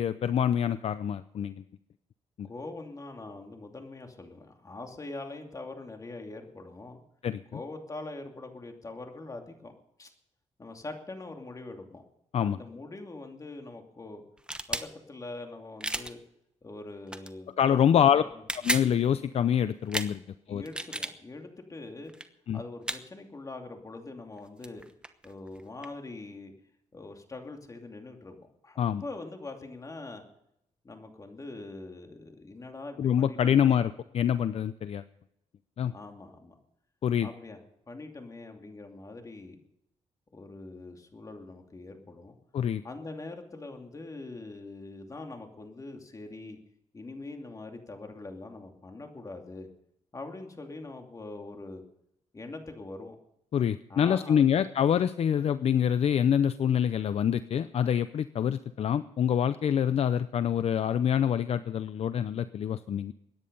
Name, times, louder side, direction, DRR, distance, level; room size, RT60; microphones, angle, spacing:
voice 1, 0.0-1.6 2.4-2.5 7.2-7.4 12.3-12.6 17.6-18.2 18.6-20.2 20.5-20.6 22.5-22.6 28.8-29.0 33.0-35.0 35.8-35.9 37.0-37.3 42.5-42.8 53.5-63.1, left 9 dB, 55° left, 13 dB, 0.6 m, -26 dB
voice 2, 2.4-7.0 7.5-9.7 10.0-10.1 10.6-12.0 12.4-14.2 14.7-16.2 16.6-18.4 20.5-22.1 22.5-24.8 25.2-26.5 26.9-30.2 30.8-33.8 35.9-36.6 37.2-37.6 37.9-39.6 40.3-42.4 42.8-46.6 46.9-49.7 50.1-51.8 52.3-53.2 53.9-54.5, left 2 dB, 30° left, 4 dB, 2.7 m, -43 dB
sound 1, 14.4-14.9 15.8-16.1 17.1-17.3 18.3-18.9 19.9-20.1 20.6-21.1 22.1-22.3 22.9-23.0 24.4-24.5 24.6-25.9, right 1 dB, 10° right, 1.1 m, -33 dB
22.5 x 9.8 x 5.4 m, 0.78 s
cardioid pair, 100°, 12 cm